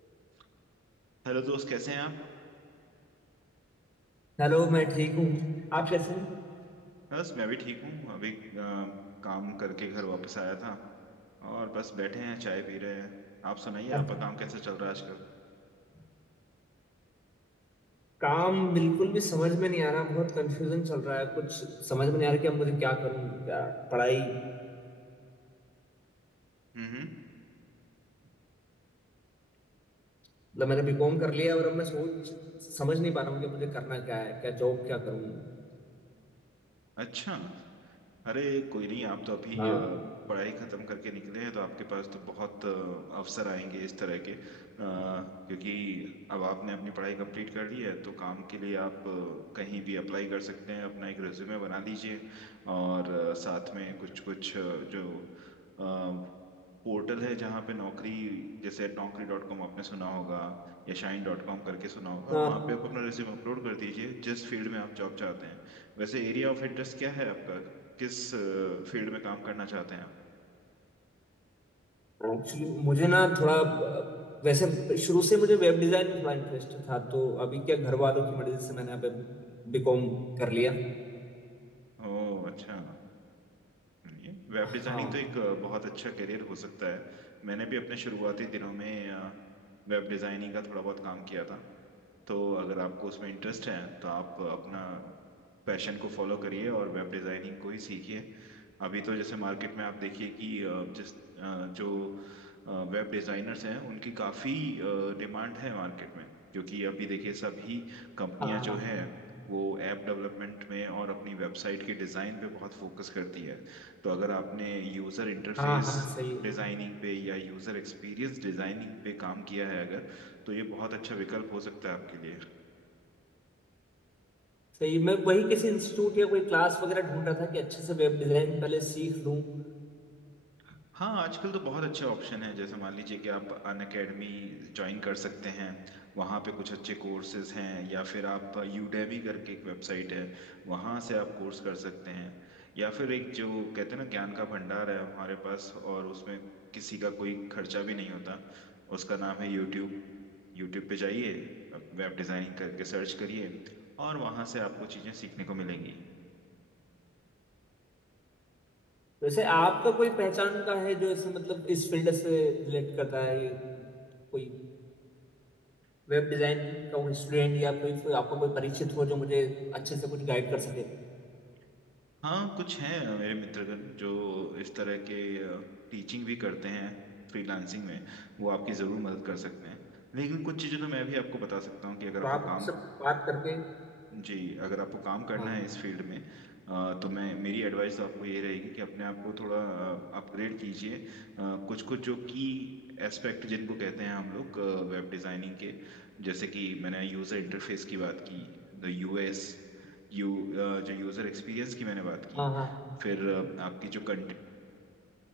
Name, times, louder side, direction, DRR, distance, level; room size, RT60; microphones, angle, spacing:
voice 1, 1.2-2.1 7.1-9.0 9.2-10.8 11.4-13.1 13.4-15.2 26.7-27.1 37.0-37.5 38.2-40.0 40.3-56.2 56.8-60.6 60.9-67.6 68.0-70.1 82.0-82.9 84.0-89.3 89.9-91.6 92.3-95.1 95.7-101.1 101.4-109.1 109.5-116.1 116.4-122.5 130.7-146.4 146.7-149.9 150.5-151.4 151.7-153.5 154.0-156.0 172.2-175.6 175.9-176.9 177.3-179.8 180.1-182.7 184.1-192.7 193.0-198.5 198.8-202.7 203.0-204.3, right 3 dB, 85° right, 6 dB, 1.0 m, -36 dB
voice 2, 4.4-5.4 5.7-6.3 13.9-14.0 18.2-24.4 30.5-32.1 32.7-35.5 39.5-39.8 62.3-62.5 72.2-74.1 74.4-79.4 79.6-80.8 84.6-85.2 108.4-108.8 115.6-116.5 124.8-129.4 159.2-163.9 164.3-164.6 166.1-170.9 182.2-182.5 183.0-183.6 185.3-185.6 198.7-198.9 202.3-202.8, equal, 10° left, 6 dB, 1.2 m, -29 dB
27.5 x 14.0 x 6.8 m, 2.5 s
head